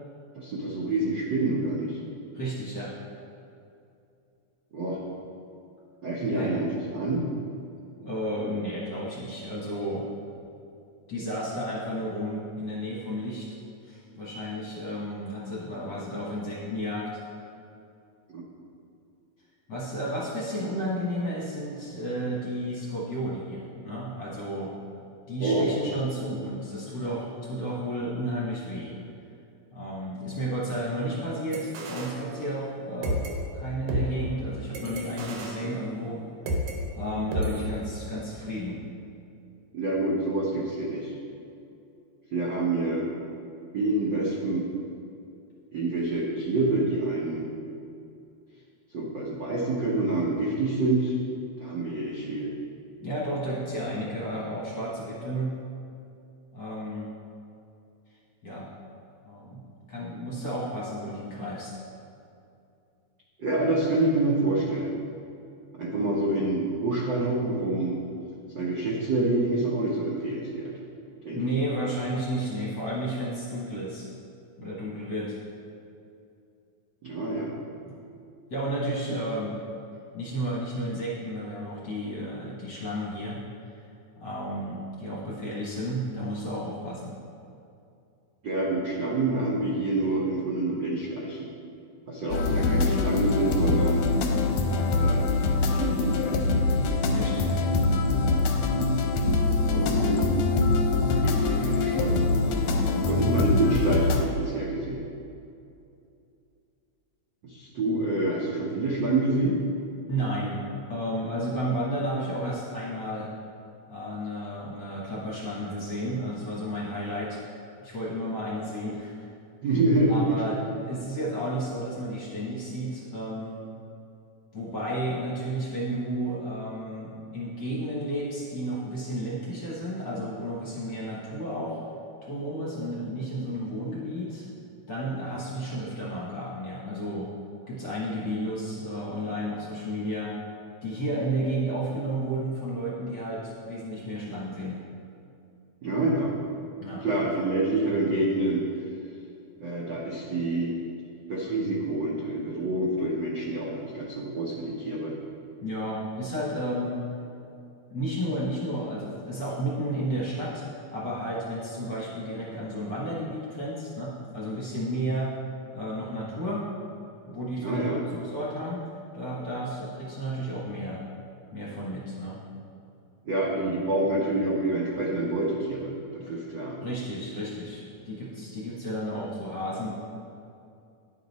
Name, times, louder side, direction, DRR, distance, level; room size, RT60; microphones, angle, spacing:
voice 1, 0.3-2.0 4.7-5.0 6.0-7.3 18.3-18.4 25.4-25.7 39.7-41.1 42.3-43.1 43.7-44.6 45.7-47.5 48.9-51.1 51.6-52.5 63.4-64.9 65.8-68.0 68.5-70.7 71.2-71.4 77.0-77.5 88.4-91.5 92.1-94.1 94.9-96.6 99.0-99.1 99.6-100.3 101.2-102.2 103.0-105.0 107.4-109.6 119.6-120.5 145.8-146.3 147.0-148.6 149.6-150.7 151.3-155.1 167.6-168.0 173.2-176.8, right 2 dB, 65° right, -5 dB, 1.1 m, -27 dB
voice 2, 2.3-2.9 6.3-6.6 8.0-10.1 11.1-13.5 13.8-17.2 19.7-24.7 25.3-29.0 29.7-33.2 33.5-36.2 36.9-38.8 53.0-55.5 56.5-57.1 58.4-58.7 59.2-61.7 71.3-74.0 74.6-75.4 77.9-78.0 78.5-79.5 80.1-83.4 84.2-87.1 97.1-97.6 110.1-110.6 110.9-113.3 113.9-117.4 117.8-119.1 120.1-123.6 124.5-131.8 132.2-134.5 134.9-137.3 137.7-140.3 140.8-144.8 146.8-147.0 155.6-157.0 157.9-160.6 160.9-165.3 165.7-166.7 167.2-168.8 169.1-171.0 171.5-172.4 176.8-179.9, equal, 50° left, -6 dB, 1.5 m, -32 dB
sound 1, 31.5-32.7 33.0-36.8 37.3-37.6, right 1 dB, 85° right, 2.3 m, -32 dB
sound 2, 92.3-104.2, left 3 dB, 75° left, 1.7 m, -24 dB
10.0 x 5.5 x 4.1 m, 2.6 s
omnidirectional pair, 3.3 m